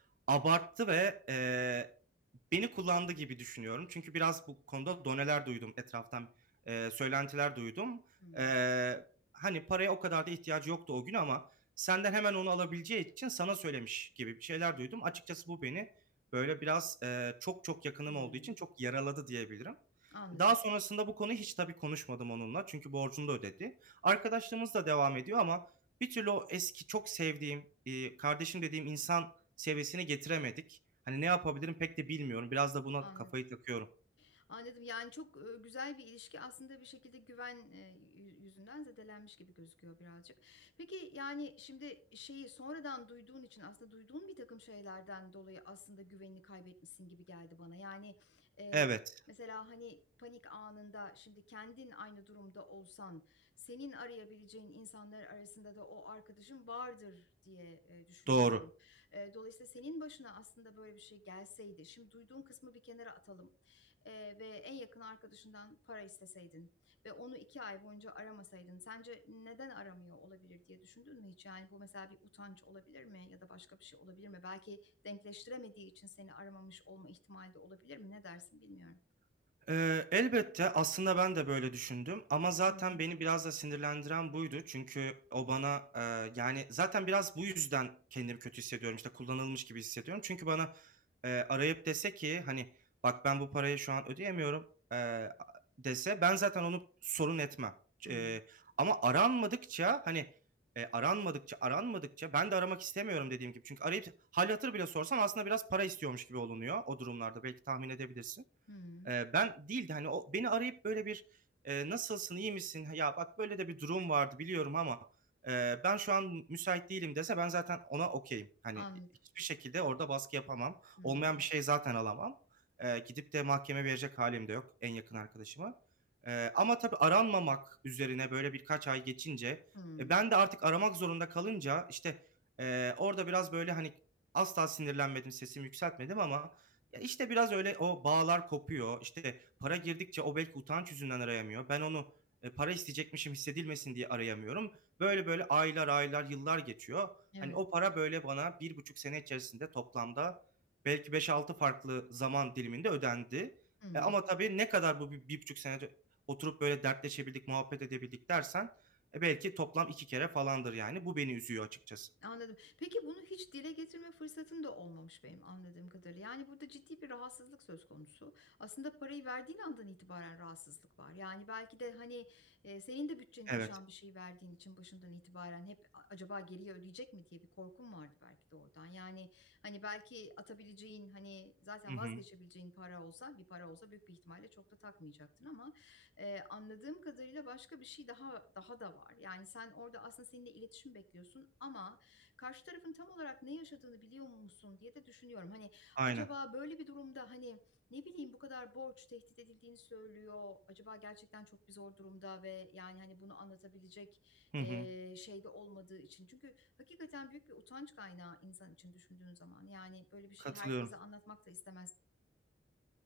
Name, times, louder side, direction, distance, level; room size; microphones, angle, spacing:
voice 1, 0.3-1.9 2.5-6.3 6.7-8.0 8.3-9.0 9.3-11.4 11.8-15.9 16.3-19.8 20.4-25.6 26.0-29.3 29.6-30.8 31.1-33.0 33.3-33.9 48.7-49.0 58.3-58.7 79.7-90.9 91.2-92.7 93.0-94.6 94.9-95.3 95.8-97.7 98.0-98.4 98.8-100.3 100.8-108.4 109.1-111.2 111.6-115.0 115.4-118.8 119.4-122.3 122.8-125.7 126.2-129.6 130.0-132.2 132.6-133.9 134.3-136.5 136.9-142.1 142.4-144.7 145.0-147.1 147.4-150.3 150.8-153.5 153.9-155.9 156.3-158.7 159.1-162.1 173.5-173.7 181.9-182.2 196.0-196.3 204.5-204.8 210.4-210.9, right 4 dB, 50° right, 0.7 m, -35 dB
voice 2, 8.2-8.5 18.1-18.6 20.1-20.4 33.0-33.3 34.2-48.9 49.3-58.7 59.1-79.0 82.7-83.0 98.0-98.4 108.7-109.2 118.7-119.1 121.0-121.5 129.7-130.2 147.3-147.6 153.8-154.2 162.2-197.6 197.9-211.9, left 2 dB, 90° left, 1.2 m, -49 dB
12.5 x 5.7 x 4.0 m
head